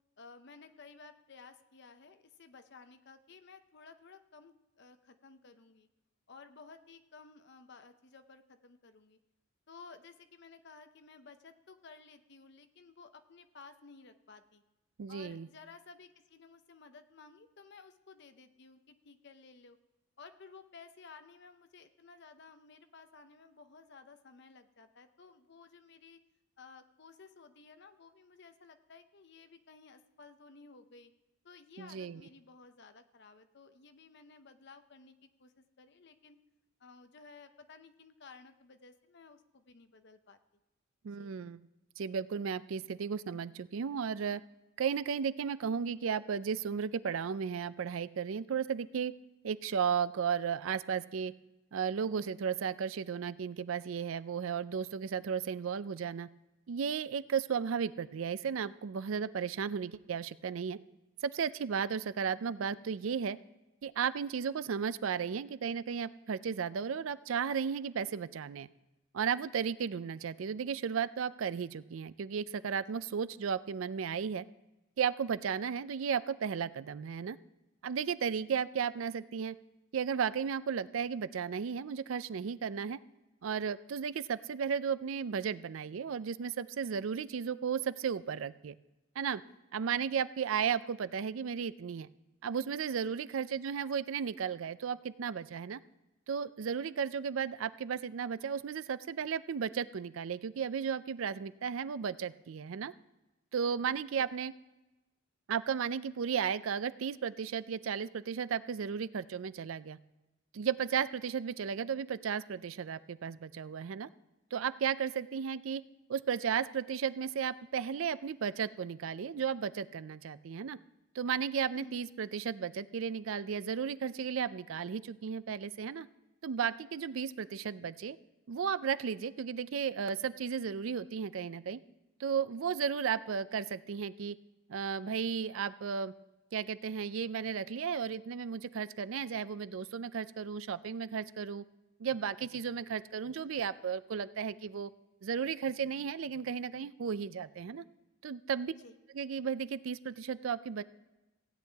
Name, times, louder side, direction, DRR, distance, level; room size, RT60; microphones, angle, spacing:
voice 1, 0.2-5.9 6.3-9.2 9.7-14.6 15.1-19.8 20.2-26.2 26.6-31.1 31.4-36.4 36.8-40.4 41.2-41.3 89.5-89.7 93.0-93.2 104.2-104.3 121.7-122.0 148.8-149.0, left 4 dB, 55° left, 9 dB, 0.7 m, -55 dB
voice 2, 15.0-15.5 31.8-32.2 41.0-41.6 42.0-44.4 44.8-49.1 49.4-51.3 51.7-56.3 56.7-60.8 61.2-63.4 63.8-68.7 69.1-74.4 75.0-77.4 77.8-79.6 79.9-83.0 83.4-88.7 89.2-89.4 89.7-92.1 92.4-95.8 96.3-102.9 103.5-104.5 105.5-110.0 110.5-114.1 114.5-115.8 116.1-120.8 121.1-126.1 126.4-128.2 128.5-131.8 132.2-134.4 134.7-136.1 136.5-141.6 142.0-144.9 145.2-147.8 148.2-148.7 149.1-150.8, right 7 dB, 80° right, 16 dB, 0.4 m, -34 dB
16.0 x 9.1 x 3.5 m, 1.0 s
head